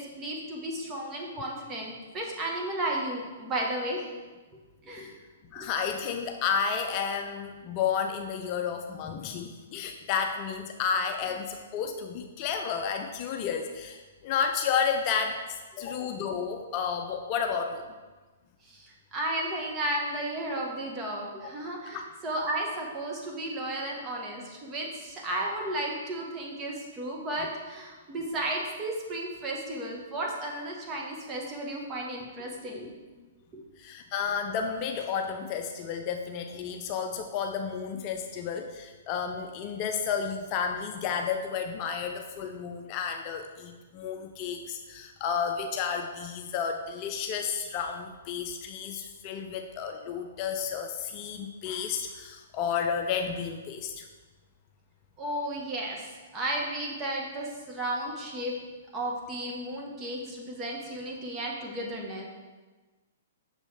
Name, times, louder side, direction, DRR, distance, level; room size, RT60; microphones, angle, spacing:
voice 1, 0.0-4.1 4.8-5.1 5.5-5.7 18.6-33.0 33.5-33.6 55.2-58.5 58.9-62.3, right 1 dB, 20° right, -1 dB, 1.4 m, -34 dB
voice 2, 5.5-17.8 21.9-22.1 33.8-54.1, left 6 dB, 35° left, 5 dB, 0.5 m, -31 dB
6.2 x 6.1 x 3.4 m, 1.3 s
figure-of-eight pair, 120°, 0 cm